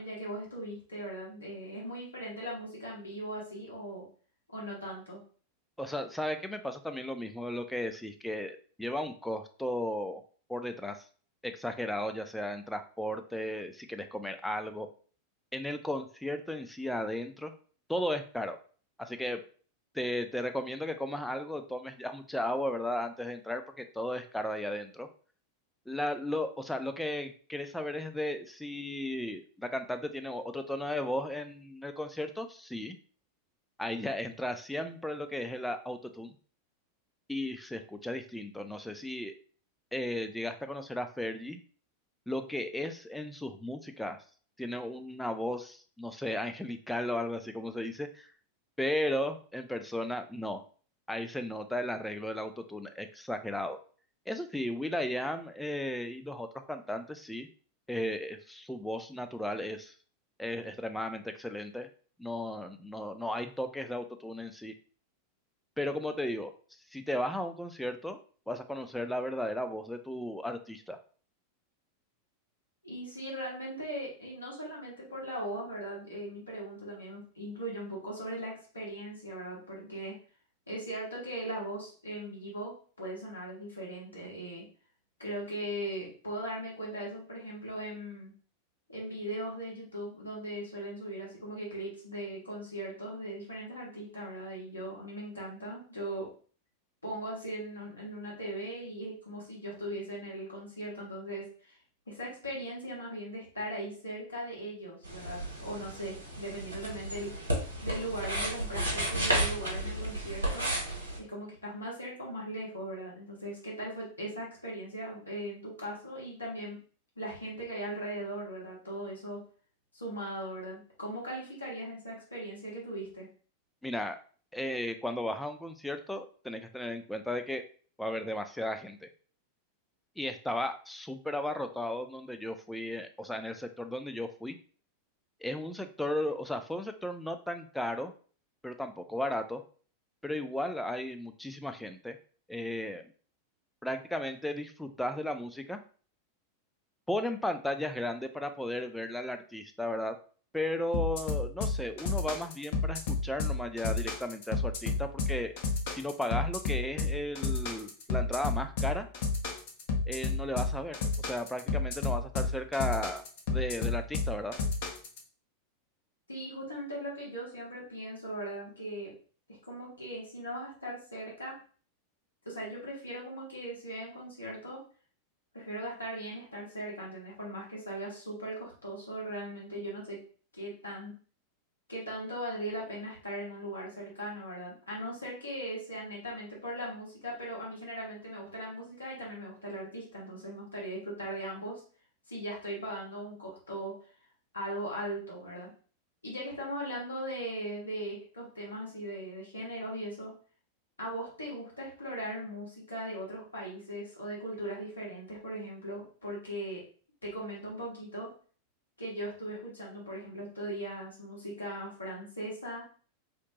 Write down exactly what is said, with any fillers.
ya que vos estuviste, ¿verdad? Eh, ¿es muy diferente la música en vivo así o, o no tanto? O sea, ¿sabe qué me pasa también lo mismo de lo que decís? Que lleva un costo por detrás exagerado, ya sea en transporte, si quieres comer algo. En el concierto en sí adentro, todo es caro. Así que te, te recomiendo que comas algo, tomes ya mucha agua, ¿verdad? Antes de entrar, porque todo es caro ahí adentro. La, lo, o sea, lo que querés saber es de si la cantante tiene otro tono de voz en el concierto. Sí, ahí ya entra siempre lo que es el autotune y se escucha distinto. No sé si eh, llegaste a conocer a Fergie, lo que es en sus músicas. Tiene una voz, no sé, angelical o algo así como se dice, pero en persona no. Ahí se nota el arreglo del autotune exagerado. Eso sí, will.i.am eh, y los otros cantantes sí, eh, su voz natural es, es extremadamente excelente. No, no, no hay toques de autotune en sí. Pero como te digo, si te vas a un concierto, vas a conocer la verdadera voz de tu artista. Y sí, realmente, y no solamente por la voz, ¿verdad? Eh, mi pregunta también incluye un poco sobre la experiencia, ¿verdad? Porque es cierto que la voz en vivo puede sonar diferente. Eh, creo que puedo darme cuenta de eso, por ejemplo, en, en videos de YouTube donde suelen subir así como que clips de conciertos de diferentes artistas, ¿verdad? Y yo, a mí me encanta. Yo pongo así en, un- en una T V y es como si yo estuviese en el concierto, entonces esa experiencia más bien de estar ahí cerca de ellos, ¿verdad? O no sé, dependiendo también del, del lugar donde compraste tu lugar en el concierto, es como que estás más cerca o más lejos, ¿verdad? Entonces, ¿qué tal fue esa experiencia eh, en tu caso y también la gente que hay alrededor, ¿verdad? Todo eso sumado, ¿verdad? ¿Cómo calificarías esa experiencia que tuviste? Mira, eh, cuando vas a un concierto, tenés que tener en cuenta de que va a haber demasiada gente. Y estaba súper abarrotado donde yo fui, eh, o sea, en el sector donde yo fui. Es un sector, o sea, fue un sector no tan caro, pero tampoco barato, pero igual hay muchísima gente. Eh, prácticamente disfrutás de la música. Ponen pantallas grandes para poder verla al artista, ¿verdad? Pero no sé, uno va más bien para escuchar nomás ya directamente a su artista, porque si no pagás lo que es el- la entrada más cara, eh, no le vas a ver. O sea, prácticamente no vas a estar cerca de- del artista, ¿verdad? Sí, justamente es lo que yo siempre pienso, ¿verdad? Que es como que si no vas a estar cerca, o sea, yo prefiero como que si voy a un concierto, prefiero gastar bien y estar cerca, ¿entendés? Por más que salga súper costoso, realmente yo no sé qué tan, qué tanto valdría la pena estar en un lugar cercano, ¿verdad? A no ser que sea netamente por la música, pero a mí generalmente me gusta la música y también me gusta el artista, entonces me gustaría disfrutar de ambos si ya estoy pagando un costo algo alto, ¿verdad? Y ya que estamos hablando de, de estos temas así de, de géneros y eso, ¿a vos te gusta explorar música de otros países o de culturas diferentes, por ejemplo? Porque te comento un poquito que yo estuve escuchando, por ejemplo, estos días música francesa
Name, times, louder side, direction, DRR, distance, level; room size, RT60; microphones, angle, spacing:
voice 1, 0.0-4.0 4.5-5.2 72.8-80.2 80.7-84.6 85.2-88.3 88.9-96.3 97.0-101.7 102.1-107.3 107.8-110.7 111.2-116.8 117.2-119.4 119.9-123.3 166.3-169.1 169.6-171.6 172.4-174.8 175.5-180.2 180.5-181.1 181.9-191.8 192.3-194.0 194.5-195.7 196.2-200.3 201.0-206.8 207.2-208.3 209.0-212.8, right 1 dB, 80° left, -5 dB, 1.1 m, -39 dB
voice 2, 5.8-10.2 10.5-11.0 11.4-14.9 15.5-17.5 17.9-18.6 19.0-19.4 19.9-25.1 25.9-33.0 33.8-36.4 37.3-39.3 39.9-41.6 42.3-44.2 44.6-48.3 48.8-50.6 51.1-53.8 54.3-57.5 57.9-59.9 60.4-61.9 62.2-64.7 65.8-66.5 66.9-68.2 68.5-71.0 123.8-124.2 124.5-127.6 128.0-129.1 130.2-134.6 135.4-138.1 138.6-139.6 140.2-142.2 142.5-143.0 143.8-145.8 147.1-150.1 150.5-155.5 155.9-159.1 160.1-163.2 163.5-164.5, left 1 dB, 5° left, 7 dB, 0.3 m, -35 dB
sound 1, 105.0-111.2, right 1 dB, 80° right, 0.7 m, -33 dB
sound 2, 150.9-165.2, left 4 dB, 50° left, 0.6 m, -31 dB
2.7 x 2.1 x 2.9 m, 0.42 s
figure-of-eight pair, 90°, 0 cm